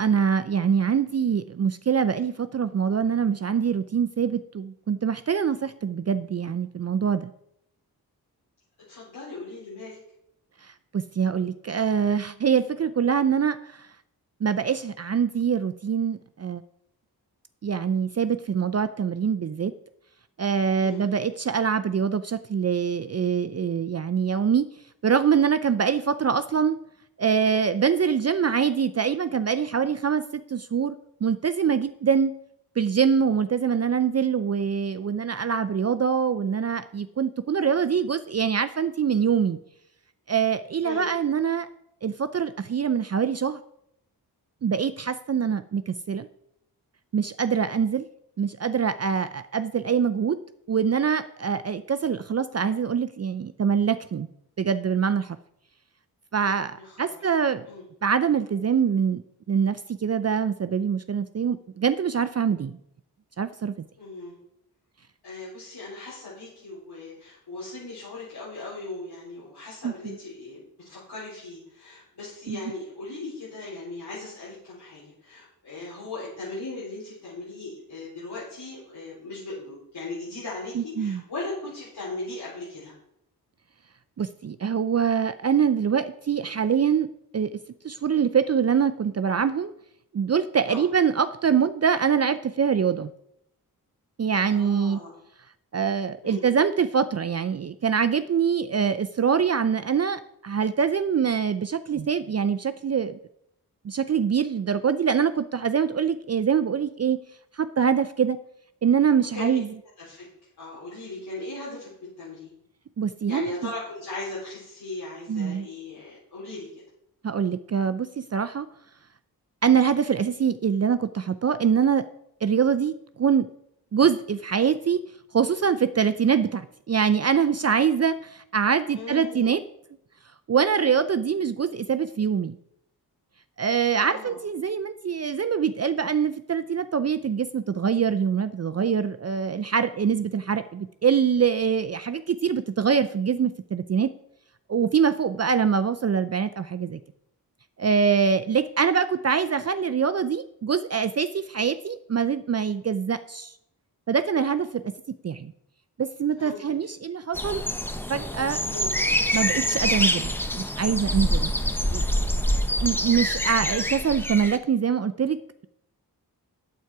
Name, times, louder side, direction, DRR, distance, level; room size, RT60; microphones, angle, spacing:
voice 1, 0.0-7.3 10.9-13.9 14.4-16.6 17.6-19.7 20.4-24.7 25.0-26.8 27.2-30.2 30.5-31.0 31.2-32.3 32.8-39.6 40.3-41.7 42.0-43.6 44.6-46.3 47.1-48.0 48.4-50.4 50.7-54.3 54.6-55.4 56.3-57.6 58.0-59.2 59.5-62.8 63.4-63.7 69.8-70.2 72.5-72.6 80.7-81.2 84.2-87.1 87.3-87.6 87.8-89.7 90.1-93.1 94.2-95.0 95.7-103.2 103.8-107.2 107.6-108.4 108.8-109.7 113.0-113.4 115.3-115.7 117.2-118.7 119.6-122.0 122.4-123.5 123.9-125.0 125.3-129.6 130.5-132.6 133.6-144.1 144.7-147.0 147.8-153.5 154.1-154.8 155.1-155.5 156.0-157.6 158.1-158.6 159.3-161.5 161.9-162.0 162.8-165.4, right 7 dB, 40° right, 11 dB, 0.4 m, -24 dB
voice 2, 8.9-10.0 20.8-21.1 40.8-41.1 56.8-57.2 57.6-57.8 64.0-64.3 65.2-82.9 90.7-90.9 94.5-95.1 96.2-96.5 109.3-109.6 110.0-110.3 110.6-111.9 112.2-112.5 113.3-116.7 128.9-129.5 133.9-134.4 156.4-156.6 158.6-158.9, left 2 dB, 80° left, -9 dB, 4.1 m, -38 dB
evening birdsong, 157.3-164.6, equal, 5° left, 0.7 m, -25 dB
9.2 x 8.0 x 4.7 m, 0.75 s
wide cardioid pair, 115°, 39 cm